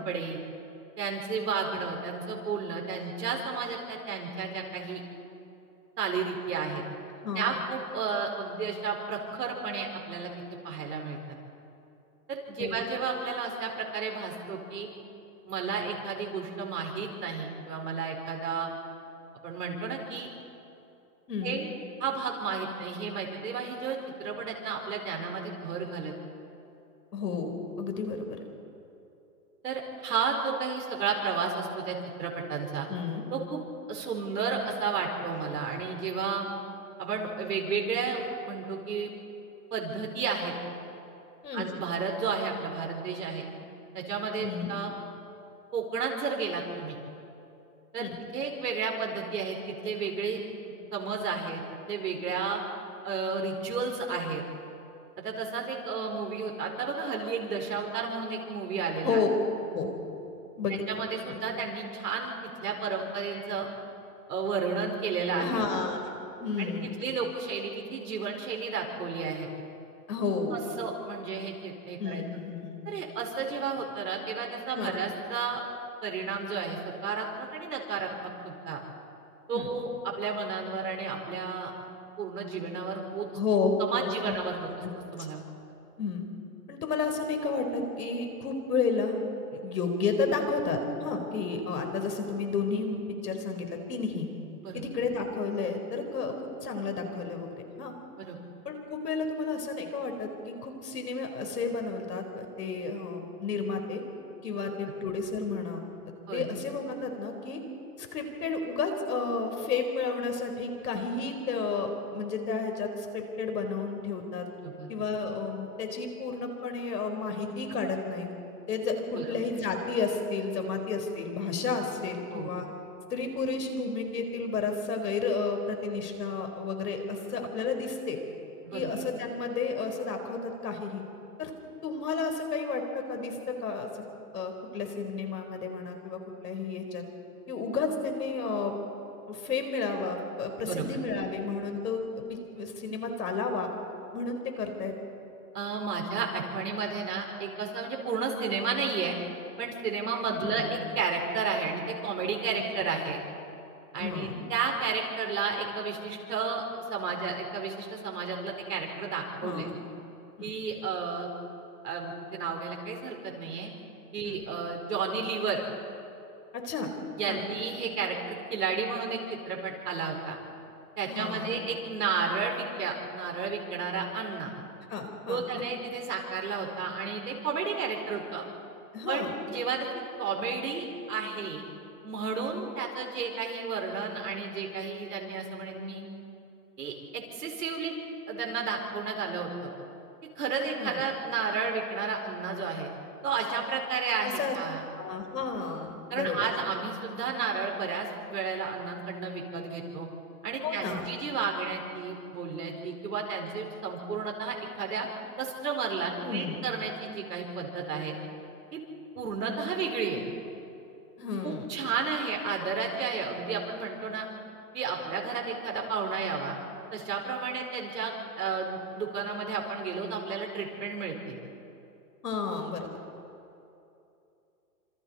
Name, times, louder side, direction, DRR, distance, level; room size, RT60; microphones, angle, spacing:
voice 1, 0.0-0.4 1.0-5.0 6.0-6.8 7.3-10.3 10.6-11.2 12.3-14.9 15.5-18.7 19.4-20.3 21.4-21.7 22.0-26.1 29.6-32.9 33.3-33.6 33.9-36.5 37.0-39.1 39.7-40.5 41.5-43.4 43.9-44.9 45.7-47.0 47.9-48.1 48.3-51.6 51.9-52.6 53.0-54.4 55.2-59.2 60.9-62.3 62.6-63.7 64.3-65.6 66.6-66.7 67.0-69.5 70.5-72.2 72.9-75.6 76.0-78.8 79.5-81.7 82.2-83.3 83.8-84.7 85.1-85.4 94.6-94.8 98.2-98.4 106.3-106.5 114.6-114.9 119.1-119.3 122.3-122.5 128.6-128.9 140.6-140.8 145.5-149.2 149.6-153.2 153.9-156.6 156.9-159.7 160.4-161.3 161.8-163.7 164.1-165.6 167.2-170.4 171.0-174.5 175.3-178.5 179.1-181.6 182.0-186.1 186.8-187.9 188.3-189.7 190.4-192.9 193.2-194.8 196.1-200.1 200.4-205.1 205.4-208.2 208.7-208.8 209.2-210.2 211.4-214.3 214.7-216.6 216.9-221.4, right 5 dB, 70° right, 1 dB, 4.9 m, -32 dB
voice 2, 7.2-7.6 12.6-12.8 21.3-21.6 27.1-28.4 32.9-33.2 41.4-41.7 44.4-44.7 48.0-48.1 59.0-59.3 59.7-59.9 60.6-60.8 65.4-67.0 70.1-70.6 72.0-72.8 74.7-75.0 79.5-79.7 83.3-83.7 84.0-84.4 86.0-86.3 86.7-89.2 89.5-94.3 94.7-97.5 97.8-97.9 98.6-104.0 104.4-105.8 106.3-107.6 108.0-114.5 114.9-118.3 118.7-122.7 123.1-128.2 128.7-131.0 131.4-131.5 131.8-133.9 134.3-137.0 137.5-138.7 139.3-143.7 144.1-144.9 150.4-150.8 154.0-154.4 159.4-159.7 160.4-160.5 164.2-164.4 166.5-166.9 167.3-167.4 171.1-171.6 174.9-175.6 178.9-179.3 190.8-191.0 194.2-194.6 195.0-196.5 200.6-201.1 206.2-206.6 211.2-211.7 222.2-222.9, left 4 dB, 75° left, 5 dB, 4.3 m, -32 dB
27.5 x 26.5 x 4.2 m, 2.8 s
hypercardioid pair, 160°, 48 cm